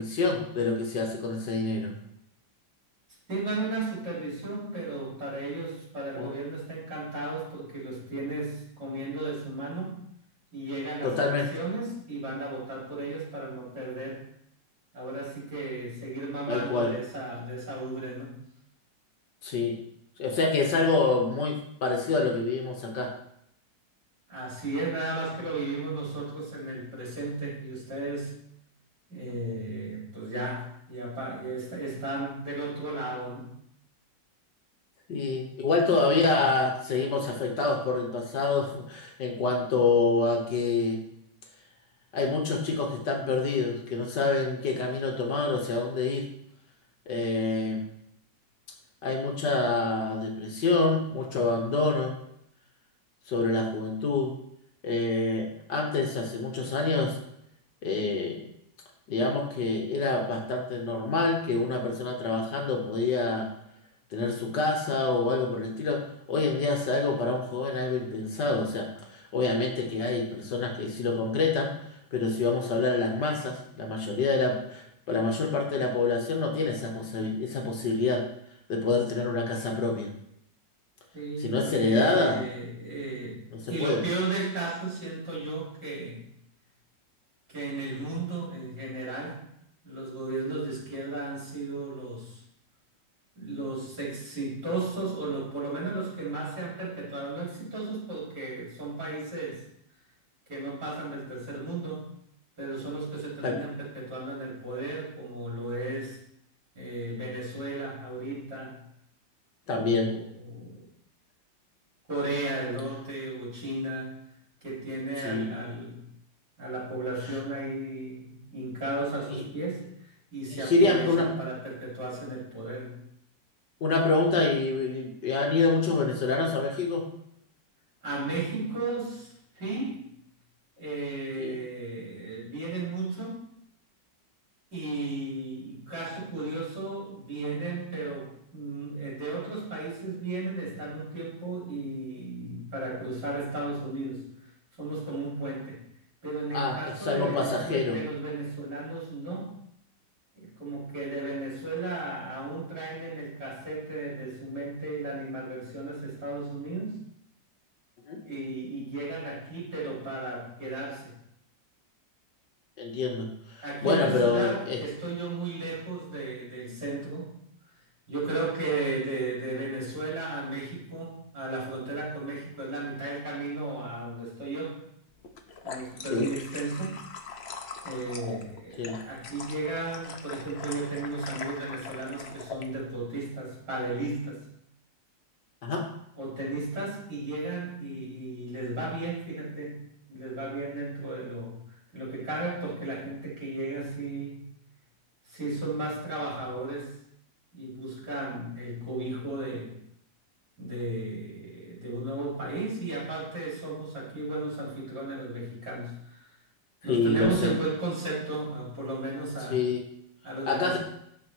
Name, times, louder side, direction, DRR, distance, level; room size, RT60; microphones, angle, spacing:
voice 1, 0.0-1.9 6.2-6.3 11.0-11.5 16.5-16.9 19.4-19.8 20.2-23.1 35.1-41.0 42.1-46.3 47.1-47.9 49.0-52.1 53.3-54.3 54.8-57.2 57.8-58.4 59.1-63.5 64.1-66.0 66.3-71.7 72.1-78.3 78.7-80.1 81.4-82.4 83.5-84.0 103.4-103.6 109.7-110.1 115.2-115.5 119.3-119.4 120.5-121.3 123.8-127.0 131.4-131.6 146.5-148.0 158.1-158.2 162.8-163.3 163.5-164.8 176.1-176.3 178.8-179.0 185.6-185.9 206.9-207.6 209.5-209.8 210.5-210.8, left 3 dB, 70° left, 2 dB, 1.9 m, -27 dB
voice 2, 3.3-10.0 10.5-14.2 14.9-18.4 24.3-28.3 29.1-33.5 81.1-83.4 83.7-86.2 87.5-89.4 89.8-92.4 93.4-99.6 100.5-102.1 102.6-106.2 106.7-108.8 109.7-110.8 112.1-114.1 114.6-116.0 116.6-119.9 120.3-123.0 128.0-130.1 130.8-133.4 134.7-144.5 144.8-145.8 146.2-149.5 150.3-157.0 158.2-161.1 163.6-167.3 168.1-174.8 175.6-177.0 177.8-184.4 186.2-191.6 191.9-194.5 195.3-196.9 197.5-199.8 200.6-206.3 206.8-209.6 210.2-210.8, right 2 dB, 65° right, -6 dB, 4.9 m, -34 dB
sound 1, 175.2-182.7, left 5 dB, 50° left, 0.9 m, -42 dB
9.7 x 6.7 x 4.7 m, 0.72 s
omnidirectional pair, 2.0 m